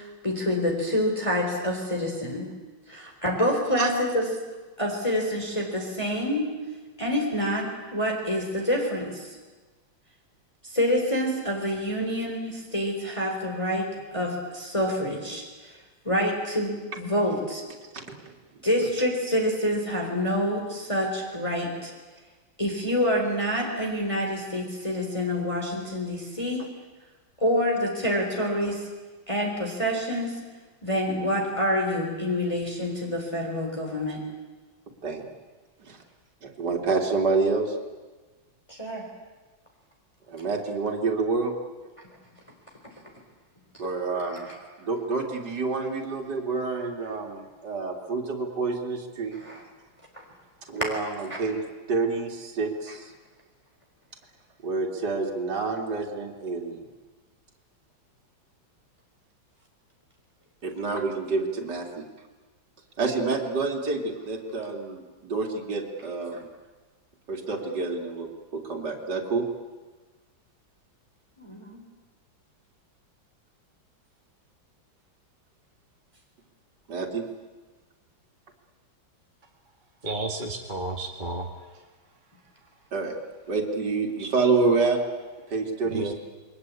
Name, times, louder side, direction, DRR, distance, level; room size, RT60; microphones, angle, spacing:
voice 1, 0.0-2.5 2.9-4.2 4.8-6.5 7.0-9.3 10.7-13.9 14.1-15.7 16.0-17.6 18.6-21.9 22.6-26.7 27.4-28.8 29.3-30.4 30.8-34.2 38.7-39.1 44.2-44.6 49.3-49.6 51.3-51.4 71.4-71.8, equal, 15° left, 0 dB, 4.0 m, -27 dB
voice 2, 36.4-37.8 40.3-41.5 43.8-44.5 44.8-49.4 50.7-51.6 51.9-53.1 54.6-56.8 60.6-62.1 63.0-66.5 67.3-69.5 76.9-77.2 82.9-83.2 83.5-85.0 85.5-86.1, right 4 dB, 55° right, 0 dB, 3.4 m, -28 dB
voice 3, 80.0-81.5 84.2-84.3 85.9-86.1, right 2 dB, 25° right, 1 dB, 2.0 m, -32 dB
29.0 x 23.0 x 8.5 m, 1.3 s
omnidirectional pair, 2.2 m